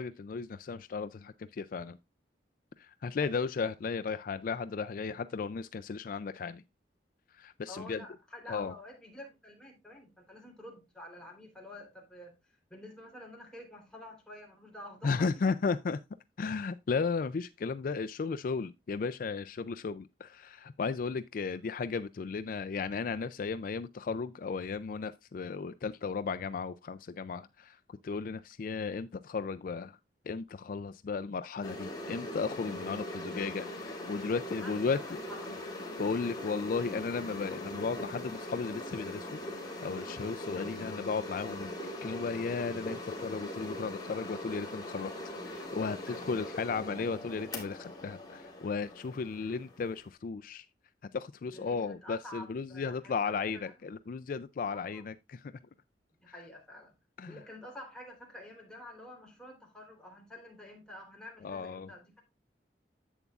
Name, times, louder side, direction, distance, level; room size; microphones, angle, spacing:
voice 1, 0.0-2.0 2.8-6.6 7.3-8.0 8.5-8.7 15.0-16.0 16.4-30.0 30.3-35.2 36.0-41.7 42.0-45.1 45.5-50.7 51.1-55.5 57.2-57.4 61.4-61.9, left 5 dB, 50° left, 0.4 m, -35 dB
voice 2, 7.7-12.3 12.7-15.3 33.1-33.2 34.3-35.6 46.1-46.2 49.5-49.6 51.5-53.7 54.6-55.0 56.2-57.0 57.3-62.2, left 1 dB, 5° left, 3.3 m, -49 dB
sound 1, 31.6-50.1, left 1 dB, 25° left, 2.5 m, -41 dB
11.0 x 8.1 x 2.4 m
head